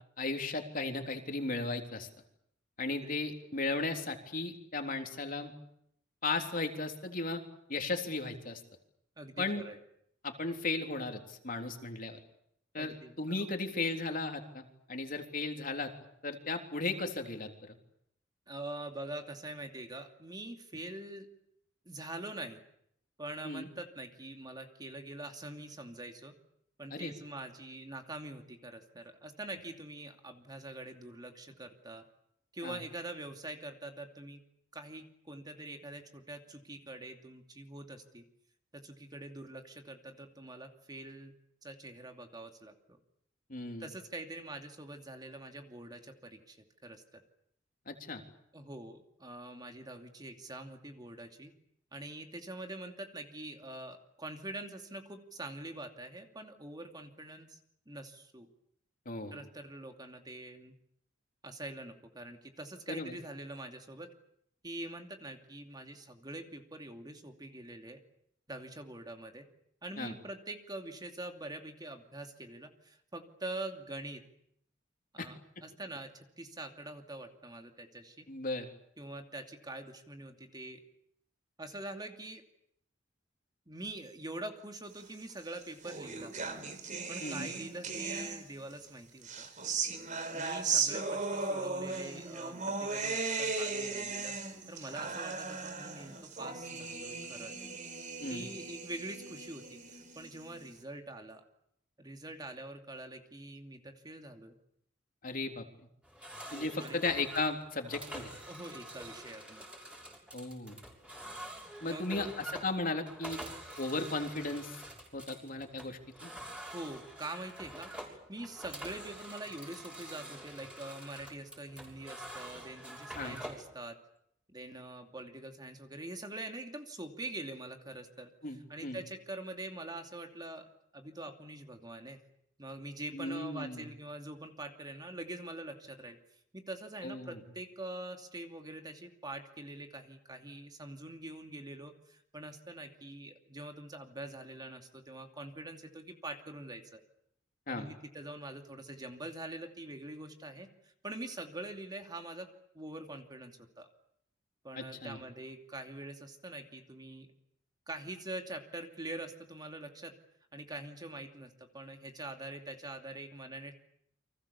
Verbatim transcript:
आयुष्यात काही ना काहीतरी मिळवायचं असतं आणि ते मिळवण्यासाठी त्या माणसाला पास व्हायचं असतं किंवा यशस्वी व्हायचं असतं. अगदी पण खरं आहे. आपण फेल होणारच माणूस म्हटल्यावर. तर अगदी तुम्ही बरोबर. कधी फेल झाला आहात का? आणि जर फेल झालात, तर त्यापुढे कसं गेलात बरं? अ, बघा कसं आहे माहिती आहे का, मी फेल झालो नाही. पण हं. म्हणतात ना, की मला केलं गेलं असं मी समजायचो. पण अरे! तेच माझी नाकामी होती खरंच तर. असतं ना, की तुम्ही अभ्यासाकडे दुर्लक्ष करता किंवा हां. एखादा व्यवसाय करता, तर तुम्ही काही कोणत्यातरी एखाद्या छोट्या चुकीकडे तुमची होत असती. त्या चुकीकडे दुर्लक्ष करता, तर तुम्हाला फेलचा चेहरा बघावाच लागतो. हं. तसंच काहीतरी माझ्यासोबत झालेलं माझ्या बोर्डाच्या परीक्षेत खरंच तर. अच्छा. हो. अ, माझी दहावी ची एक्झाम होती बोर्डाची आणि त्याच्यामध्ये म्हणतात ना, की कॉन्फिडन्स असणं खूप चांगली बात आहे, पण ओव्हर कॉन्फिडन्स नसू. हो. खरंच तर लोकांना ते असायला नको. कारण की तसंच काहीतरी बरोबर. झालेलं माझ्यासोबत, की म्हणतात ना, की माझे सगळे पेपर एवढे सोपे गेलेले दहावी बोर्डामध्ये आणि मी हां. प्रत्येक विषयाचा बऱ्यापैकी अभ्यास केलेला. फक्त गणित अ, असतं ना छत्तीस चा आकडा होता वाटतं माझा त्याच्याशी बरं. किंवा त्याची काय दुश्मनी होती ते असं झालं की मी एवढा खुश होतो की मी सगळा पेपर Oh, you लिहिला. got me पण काय लिहिलं हे thinking. देवालाच माहिती होतं. Oh, see my me light सगळे प्रश्न सोडवले आणि slowing अ, no more प्रतिबिंब उत्तर काढून बघितलं. waiting तर मला असं वाटत होतं मी नेमकं for पास झालोय खरंच. हं. ही एक वेगळीच खुशी होती. पण जेव्हा रिझल्ट आला, रिझल्ट आल्यावर कळालं की मी तर फेल झालोय. अरे बापरे! म्हणजे फक्त त्या म्हणजे एका सब्जेक्टमध्ये? हो, एका विषयातनं. ओह! मग तुम्ही मग असं का म्हणालात, की ओव्हर कॉन्फिडन्स होता तुम्हाला त्या गोष्टीचा? हो, का माहिती आहे का? मी सगळे पेपर मला एवढे सोपे जात होते लाइक मराठी असतं, हिंदी असतं, देन तुमचे हां. सायन्स असतात, देन पॉलिटिकल सायन्स वगैरे हे सगळे आहे ना एकदम सोपे गेले मला खरंच तर. हं, आणि हं. त्या चक्करमध्ये मला असं वाटलं, अभी तो आपण हिच भगवान है. मग मी जे पण अ, वाचेल हम्म. किंवा जो पण पाठ करेल ना, लगेच मला लक्षात राहील. मी तसंच आहे ना ओह! प्रत्येक स्टेप वगैरे त्याचे पाठ केलेले काही, काही समजून घेऊन गेलेलो. पण असतं ना, की जेव्हा तुमचा अभ्यास झालेला नसतो, तेव्हा कॉन्फिडन्स येतो, की पाठ करून जायचं. म्हणून हां. मी तिथे जाऊन माझं थोडंसं जंबल झालेलं ती वेगळी गोष्ट आहे. पण मी सगळं लिहिलंय हा माझा ओव्हर कॉन्फिडन्स होता. पण अ, अच्छा. त्यामध्ये काही वेळेस असतं ना, की तुम्ही काहीच चॅप्टर क्लिअर असतं तुम्हाला लक्षात आणि काहींचे माहीत नसतं. पण ह्याच्या आधारे, त्याच्या आधारे एक मनाने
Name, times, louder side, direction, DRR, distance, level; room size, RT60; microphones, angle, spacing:
voice 1, 0.2-2.1 2.8-5.5 6.2-7.4 7.7-8.6 9.4-9.6 10.2-12.2 12.7-15.9 16.2-17.8 23.4-23.7 26.9-27.1 32.6-32.8 43.5-43.9 47.9-48.2 59.1-59.4 62.9-63.2 70.0-70.1 75.2-75.3 78.3-78.7 87.2-87.5 98.2-98.5 105.2-105.6 106.5-108.3 110.3-110.8 111.8-113.4 113.8-114.8 115.1-116.3 123.2-123.4 128.4-129.0 133.1-133.8 137.0-137.4 147.7-147.9 154.8-155.2, left 3 dB, 50° left, 4 dB, 3.6 m, -36 dB
voice 2, 9.2-9.8 12.8-13.5 18.5-21.3 21.8-22.6 23.2-26.3 26.8-32.0 32.5-34.4 34.7-38.2 38.7-41.3 41.6-43.0 43.8-46.6 46.8-47.2 48.5-51.5 51.9-57.6 57.9-58.5 59.3-60.7 61.4-64.1 64.6-68.0 68.5-69.5 69.8-74.2 75.1-78.3 79.0-80.8 81.6-82.4 83.7-86.3 87.1-89.5 90.3-97.5 98.3-101.4 102.0-104.6 106.5-107.0 108.5-109.7 111.8-112.3 116.7-124.0 124.5-132.2 132.6-147.0 147.7-152.5 152.7-153.9 154.6-157.3 157.9-160.2 160.5-163.8, right 1 dB, 20° right, 5 dB, 2.6 m, -45 dB
sound 1, 85.3-88.7 89.2-100.7, right 4 dB, 45° right, 3.9 m, -37 dB
sound 2, 106.0-123.7, right 1 dB, 5° right, 6.7 m, -47 dB
30.0 x 25.5 x 7.1 m, 0.72 s
head